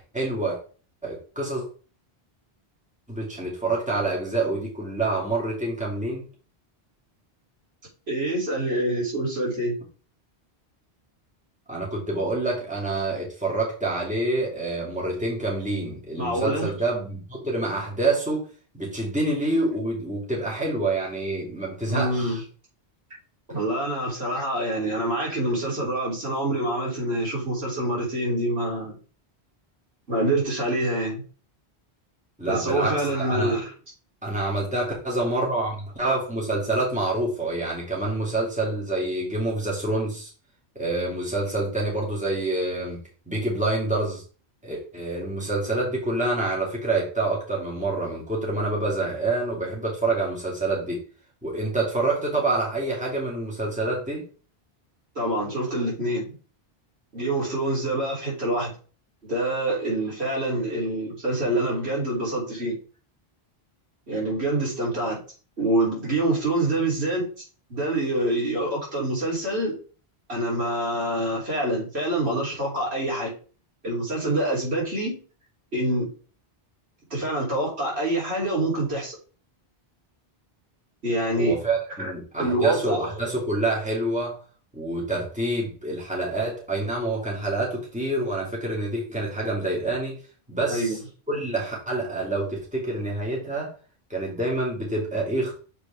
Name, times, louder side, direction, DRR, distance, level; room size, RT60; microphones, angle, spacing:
voice 1, 0.1-0.6 1.0-1.6 3.1-6.2 11.7-18.5 18.7-22.4 32.4-33.5 34.2-40.3 40.8-43.0 43.3-44.2 44.6-51.0 51.4-54.3 81.3-84.4 84.7-90.2 90.5-90.9 91.3-93.7 94.1-95.5, right 2 dB, 5° right, -4 dB, 2.3 m, -27 dB
voice 2, 8.1-9.8 16.2-16.7 21.9-22.4 23.5-29.0 30.1-31.2 32.5-33.7 55.1-56.3 57.1-58.7 59.3-62.8 64.1-65.2 65.6-67.4 67.7-69.8 70.3-73.3 73.8-75.2 75.7-76.1 77.1-79.1 81.0-81.6 82.0-82.1 82.4-83.3 90.7-91.0, right 1 dB, 80° right, -5 dB, 3.5 m, -26 dB
6.8 x 5.0 x 3.4 m, 0.37 s
omnidirectional pair, 1.1 m